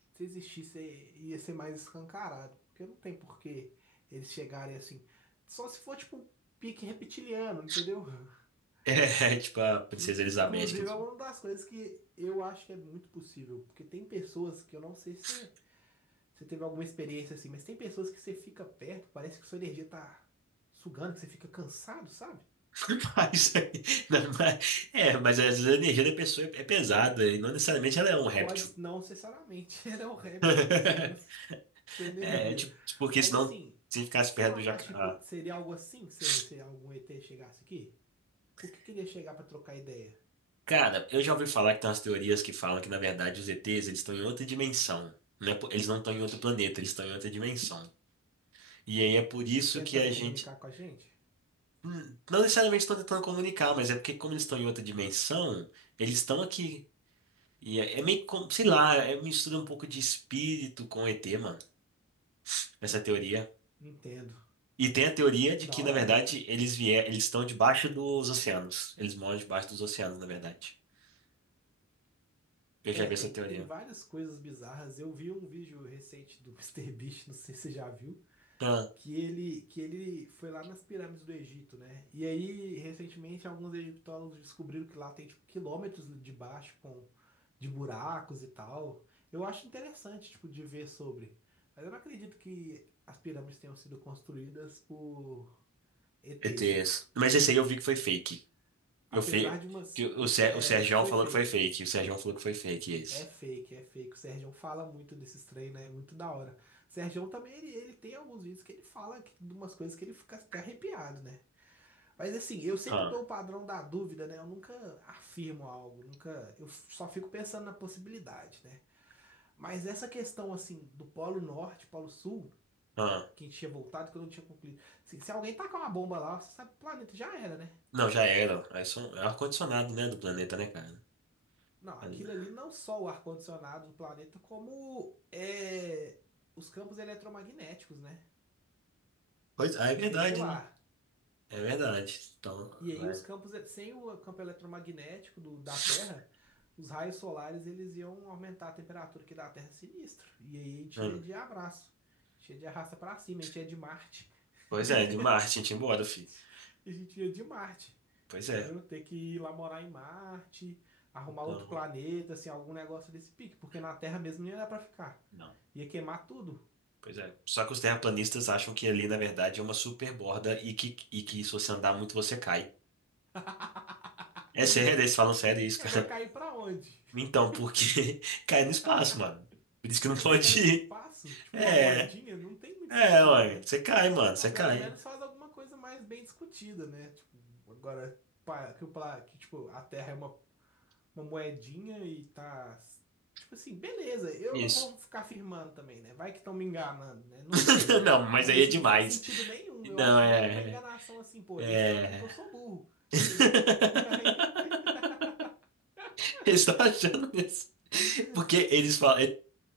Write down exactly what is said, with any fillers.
Se existisse, ia ser mais escancarado. Porque não tem porquê eles chegarem assim. Só se for, tipo, um pique reptiliano, entendeu? É, tipo a Princesa Elizabeth. Inclusive, é uma das coisas que eu acho que é muito possível. Porque tem pessoas que eu não sei se você teve alguma experiência assim, mas tem pessoas que você fica perto, parece que sua energia tá sugando, que você fica cansado, sabe? Mas, não, mas- é, mas às vezes a energia da pessoa é pesada e não necessariamente ela é um réptil. Pode não necessariamente, era o réptil sugando sua É, energia. tipo, porque Mas senão, assim, se ficasse você perto do acha, tipo, jacaré. seria algo assim se, se algum E T chegasse aqui? Por que queria chegar pra trocar ideia? Cara, eu já ouvi falar que tem umas teorias que falam que, na verdade, os E Tês, eles estão em outra dimensão. Não é po- eles não estão em outro planeta, eles estão em outra dimensão. E aí é por isso que Tentando a gente. comunicar com a gente? hum, Não necessariamente estão tentando comunicar, mas é porque, como eles estão em outra dimensão, eles estão aqui. E é, é meio como, sei lá, é mistura um pouco de espírito com E T, mano. Essa teoria. Entendo. E tem a teoria de Da que, na hora. verdade, eles vier, eles estão debaixo dos oceanos. Eles moram debaixo dos oceanos, na verdade. Eu já É, vi essa tem, tem teoria. várias coisas bizarras. Eu vi um vídeo recente do Mister Beast, não sei se você já viu, Ah, que ele, que ele foi lá nas pirâmides do Egito, né? E aí, recentemente, alguns egiptólogos descobriram que lá tem tipo, quilômetros de baixo com, de buracos e tal. Eu acho interessante, tipo, de ver sobre. Mas eu não acredito que as pirâmides tenham sido construídas por E Tês. E Tês. Mas esse aí eu vi que foi fake. Eu Apesar fe... de que umas. o, Sé- o É, Sérgio foi falou que foi fake. fake. O Sérgio falou que foi fake É esse. fake, é fake. O Sérgio fala muito desses treinos, né? É muito da hora. O Sérgio também, ele, ele tem alguns vídeos que ele fala que- de umas coisas que ele fica até arrepiado, né? Mas assim, eu sempre dou Ah, o padrão da dúvida, né? Eu nunca afirmo algo, nunca. Eu só fico pensando na possibilidade, né? Mas essa questão, assim, do Polo Norte, Polo Sul, ah. que a gente tinha voltado, que eu não tinha concluído. Assim, se alguém tacar uma bomba lá, você sabe, o planeta já era, né? Não, já era. É só um- é o ar-condicionado, né, do planeta, né, cara? Não, aquilo ali não só o ar-condicionado do planeta, como é, os campos eletromagnéticos, né? Pois, ah, é Que vem do verdade, né? ar. É verdade. Então, E aí os é. campos, sem o campo eletromagnético do, da Terra, os raios solares eles iam aumentar a temperatura aqui da Terra sinistro. E aí a gente ia Hum. de abraço. A gente ia de arrasta pra cima, a gente ia de Marte. Pois é, de Marte, a gente ia embora, filho. A gente ia de Marte. Pois é. Entendeu? Ter que ir lá morar em Marte, arrumar outro Então, planeta, assim, algum negócio desse pique. Porque na Terra mesmo não ia dar pra ficar. não. Ia queimar tudo. Pois é. Só que os terraplanistas acham que ali, na verdade, é uma super borda e que, e que se você andar muito, você cai. É sério, eles falam sério isso, Mas vai cara. cair pra onde? Então, porque cai no espaço, mano. Por isso que não Vai cair pode no ir. espaço? Tipo uma É, moedinha? Não tem muito é, sentido. ué. Você cai, mano, Não, você pelo cai. menos faz alguma coisa mais bem discutida, né? Tipo, agora, pá, que, o pla- que tipo, a Terra é uma, uma moedinha e tá. Tipo assim, beleza, eu não Isso. vou ficar afirmando também, né? Vai que estão me enganando, né? Não sei. Não, mas aí é Mas não faz demais. sentido nenhum. Eu Não, acho muita é. enganação assim, pô. Eles estão achando que eu É. sou burro, entendeu? E aí. Eles estão achando mesmo. Porque eles falam.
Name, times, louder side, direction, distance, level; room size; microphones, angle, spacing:
voice 1, 0.1-6.3 6.6-8.4 9.9-10.1 10.5-15.9 16.4-20.2 20.7-22.4 28.4-30.4 30.9-31.2 32.0-33.7 34.4-37.9 38.6-40.2 49.7-51.1 63.8-64.4 65.6-66.2 70.3-70.4 72.9-78.6 79.0-91.3 91.8-95.6 96.2-96.8 99.1-101.4 103.1-122.5 123.4-127.7 131.8-136.1 136.6-138.2 140.0-140.7 142.8-151.9 152.4-155.3 156.3-157.9 158.5-165.1 165.7-166.6 171.7-171.8 173.3-174.9 175.4-177.2 180.1-183.6 184.4-188.1 188.5-190.4 191.2-192.9 193.5-197.9 198.4-202.8 203.2-203.5 204.0-204.3 204.9-205.5 206.0-206.7 208.0-208.5, right 1 dB, 10° right, 0.7 m, -44 dB
voice 2, 8.9-10.7 15.2-15.4 22.7-28.7 30.4-31.5 31.9-32.5 33.0-33.5 33.9-35.1 36.2-36.4 40.7-45.1 45.4-47.9 48.6-50.3 51.8-55.6 56.0-56.8 57.6-61.6 62.5-63.4 64.8-70.7 72.8-73.7 78.6-78.9 96.4-98.4 99.1-99.5 100.0-103.2 112.9-113.1 123.0-123.2 127.9-131.0 132.0-132.2 139.6-140.6 141.5-142.7 143.0-143.2 145.7-146.0 151.0-151.2 154.7-156.2 156.6-156.7 158.3-158.7 161.5-161.6 165.4-165.5 167.1-172.6 174.5-176.0 177.1-179.3 179.8-180.8 181.3-182.1 182.9-184.9 194.5-194.8 197.5-199.5 199.9-200.7 201.6-202.2 203.1-203.7 206.2-207.6 207.9-209.3, right 4 dB, 75° right, 0.5 m, -29 dB
3.8 x 2.9 x 3.1 m
head